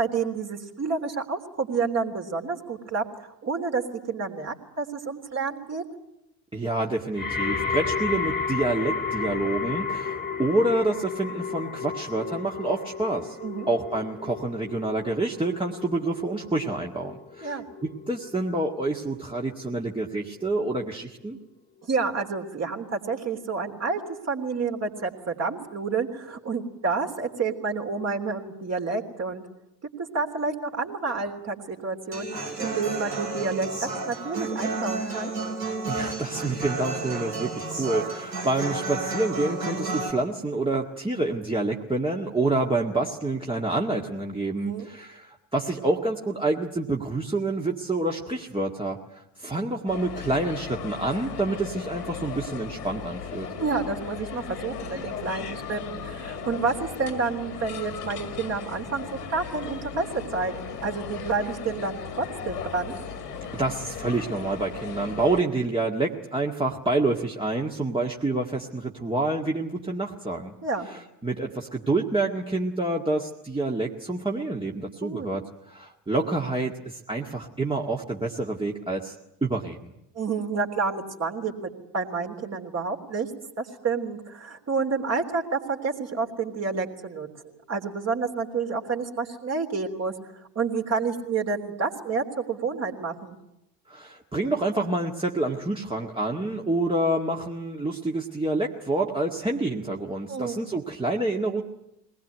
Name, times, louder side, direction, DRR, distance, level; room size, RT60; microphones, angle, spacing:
voice 1, 0.0-5.8 13.4-13.7 17.4-17.7 21.8-29.4 30.0-35.3 44.6-44.9 53.6-62.9 70.6-70.9 75.0-75.3 80.1-83.3 83.6-90.1 90.6-93.4 100.3-100.6, right 4 dB, 35° right, 3 dB, 3.5 m, -29 dB
voice 2, 6.5-13.4 13.7-21.4 35.9-53.5 63.5-70.5 70.9-75.4 75.7-79.2 79.4-79.9 93.9-101.6, right 2 dB, 10° right, 0 dB, 1.8 m, -28 dB
sound 1, 7.2-18.3 18.6-19.1 19.8-19.9, left 5 dB, 20° left, 1.9 m, -32 dB
Human voice / Acoustic guitar, 32.1-40.1, right 3 dB, 85° right, 4.0 m, -32 dB
sound 2, 49.9-65.4, left 6 dB, 80° left, 2.2 m, -37 dB
22.5 x 20.0 x 9.3 m, 0.87 s
figure-of-eight pair, 60°, 47 cm